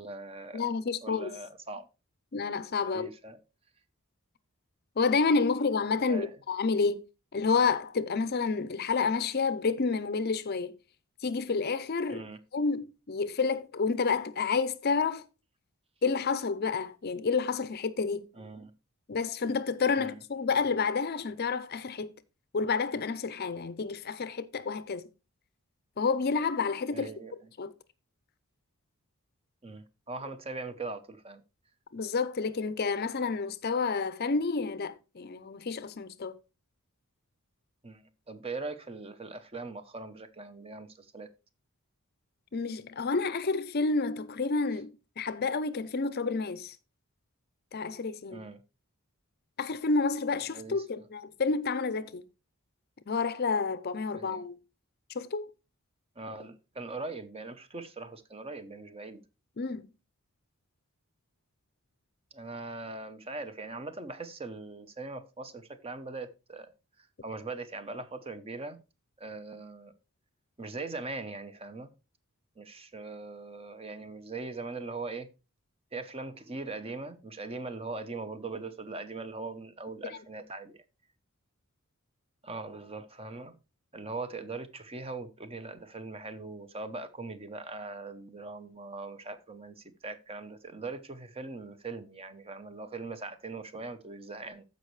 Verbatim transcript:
لا مفيش والّا خالص. صعب؟ لا، لأ صعب ما أوي. فيش ها؟ هو دايمًا المُخرِج عامةً بيبقى آآ عامل إيه، اللي هو تبقى مثلًا الحلقة ماشية برتم مُمِل شوية، تيجي في الآخر إمم. فاهم، يقفل لك وأنت بقى تبقى عايز تعرف إيه اللي حصل بقى، يعني إيه اللي حصل في الحتّة دي، إمم. بس فأنت بتضطر إنّك إمم. تشوف بقى اللي بعدها عشان تعرف آخر حتّة، واللي بعدها بتبقى نفس الحاجة، يعني تيجي في آخر حتّة وهكذا، فهو بيلعب على حتّة الفضول آآ مش أكتر. إمم. هو محمد سامي بيعمل كده على طول فعلًا. بالضبط، لكن كمثلًا مستوى فني لأ، يعني هو ما فيش أصلًا مستوى. إمم. طب إيه رأيك في ال في الأفلام مؤخرًا بشكل عام، اللي هي مسلسلات؟ مش هو أنا آخر فيلم تقريبًا حاباه أوي كان فيلم تراب الماس، بتاع آسر ياسين. إمم. آخر فيلم مصري بقى شُفته لذيذ كان فعلًا. الفيلم بتاع منى زكي، اللي هو رحلة أربعمية آآ وأربعة، شُفته؟ آه، ل كان قريب، يعني أنا ما شفتوش الصراحة بس كان قريب يعني مش بعيد. إمم. أنا مش عارف، يعني عامةً باحس السينما في مصر بشكل عام بدأت أو مش بدأت يعني بقى لها فترة كبيرة آآ مش زي زمان يعني فاهمة؟ مش يعني مش زي زمان اللي هو إيه، في أفلام كتير قديمة، مش قديمة اللي هو قديمة برضه أبيض وأسود، لأ قديمة اللي هو من أول الألفينات عادي يعني. آه بالضبط فاهمة؟ اللي هو تقدري تشوفيها وتقولي لأ ده فيلم حلو، سواء بقى كوميدي بقى، دراما، مش عارف رومانسي بتاع الكلام ده، تقدري تشوفي فيلم، فيلم يعني فاهمة؟ اللي هو فيلم ساعتين وشوية ما تبقيش زهقانة.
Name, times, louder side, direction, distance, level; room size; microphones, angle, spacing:
voice 1, 0.0-0.7 1.0-1.9 2.9-3.4 6.1-6.4 12.1-12.4 18.4-18.7 20.0-20.2 26.9-27.3 29.6-31.4 37.8-41.3 48.3-48.6 50.5-51.1 54.1-54.4 56.2-59.2 62.3-66.7 67.2-68.8 69.2-69.9 70.6-71.9 72.6-75.3 75.9-80.8 82.4-83.5 83.9-94.6, right 3 dB, 25° right, 0.8 m, -41 dB
voice 2, 0.5-1.3 2.3-3.1 5.0-7.0 7.3-10.8 11.2-12.3 12.5-15.3 16.0-18.3 19.1-22.1 22.5-25.1 26.0-27.1 27.6-27.7 31.9-36.3 42.5-46.8 47.7-48.4 49.6-52.2 53.1-54.6 55.1-55.5 59.6-59.9 80.0-80.2, left 4 dB, 45° left, 0.5 m, -29 dB
14.5 x 5.2 x 3.1 m
head